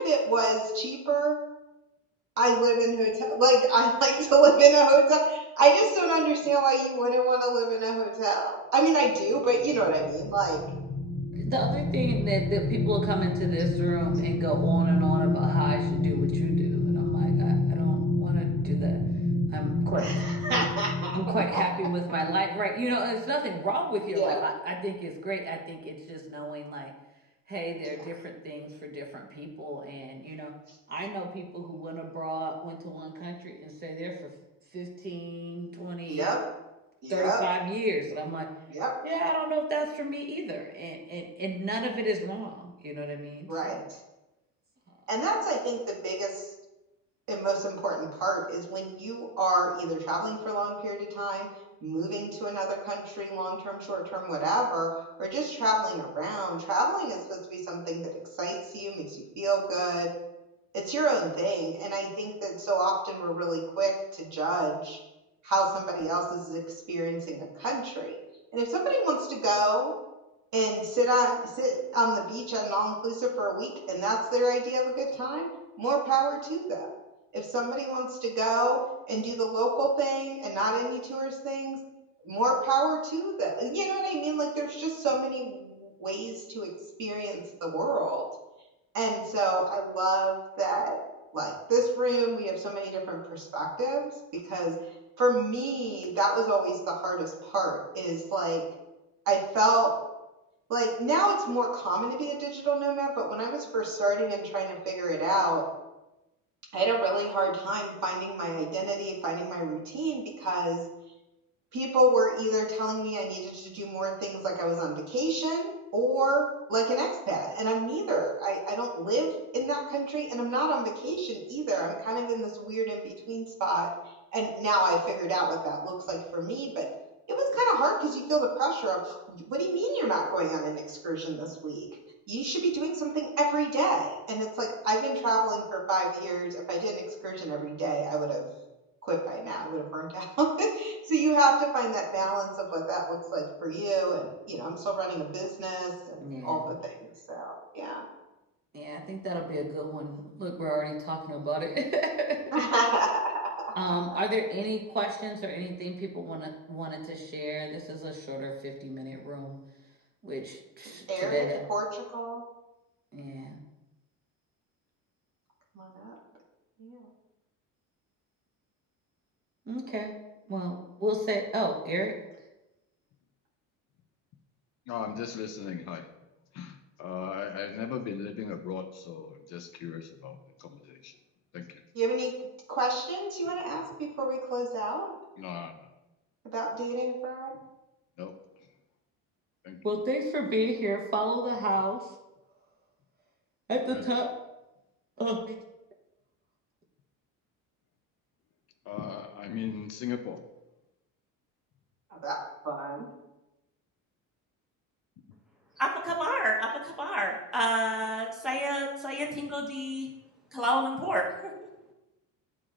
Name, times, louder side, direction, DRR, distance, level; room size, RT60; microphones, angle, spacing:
voice 1, 0.0-1.4 2.4-10.6 14.1-14.2 20.0-21.6 24.1-24.4 27.8-28.0 30.7-30.8 36.1-36.5 37.0-37.5 38.7-39.0 43.5-44.0 45.1-46.5 47.3-60.1 60.7-65.0 65.4-68.2 68.5-69.9 70.5-75.5 75.8-76.9 77.3-81.8 82.2-86.7 87.0-88.3 88.9-91.0 91.3-98.7 99.3-100.0 100.7-105.7 106.7-110.9 111.7-126.9 127.3-131.9 132.3-138.5 139.0-148.1 152.5-154.2 160.9-162.4 165.7-166.1 166.8-167.1 181.9-182.3 182.7-185.1 186.4-187.6 202.1-202.4 202.6-203.1, right 2 dB, 60° right, -2 dB, 1.9 m, -28 dB
sound 1, 9.7-22.7 23.1-23.3, left 2 dB, 20° left, 1.4 m, -28 dB
voice 2, 11.3-19.0 19.5-20.2 21.1-26.9 27.5-30.5 30.9-34.1 34.7-36.4 37.1-38.5 39.0-43.8 146.2-146.6 148.7-152.4 153.7-159.6 160.2-161.6 163.1-163.6 169.7-170.1 170.5-172.1 189.8-192.1 193.7-194.3 195.2-195.4, right 1 dB, 30° right, 3 dB, 1.0 m, -32 dB
voice 3, 174.9-176.1 176.5-181.2 181.5-181.8 185.4-185.9 188.2-188.3 189.6-189.8 193.9-194.1 198.9-200.4, left 8 dB, 50° left, 6 dB, 0.6 m, -38 dB
voice 4, 205.8-210.1 210.5-211.5, right 1 dB, ahead, -2 dB, 1.0 m, -30 dB
11.0 x 3.9 x 2.5 m, 0.97 s
cardioid pair, 140°, 34 cm